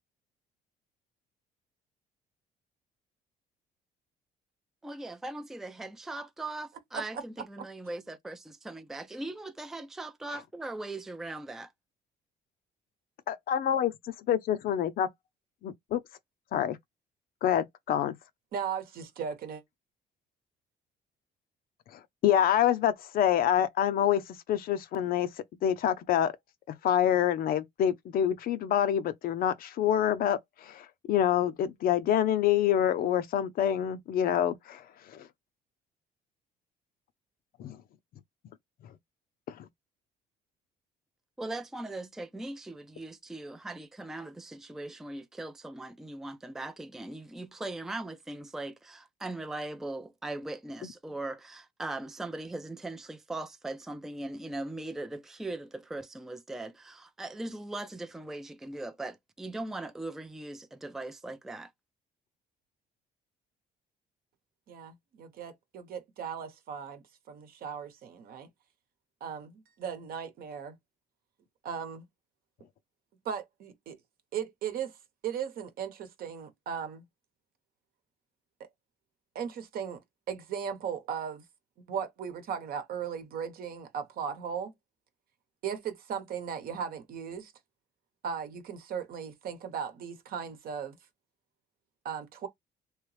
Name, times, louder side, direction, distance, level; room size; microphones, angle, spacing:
voice 1, 4.8-11.7 41.4-61.7, right 2 dB, ahead, 0.4 m, -39 dB
voice 2, 13.3-15.1 15.6-16.0 16.5-16.8 17.4-18.1 21.9-25.3 25.6-26.4 26.8-35.3 37.6-37.8 39.5-39.7, left 10 dB, 60° left, 0.6 m, -27 dB
voice 3, 18.5-19.6 64.7-68.5 69.2-70.8 71.6-72.1 73.2-74.0 74.3-74.9 75.2-77.0 79.3-80.0 80.3-81.4 81.9-84.7 85.6-87.5 88.2-91.0 92.0-92.5, right 7 dB, 65° right, 0.9 m, -37 dB
3.2 x 2.9 x 3.1 m
cardioid pair, 110°, 17 cm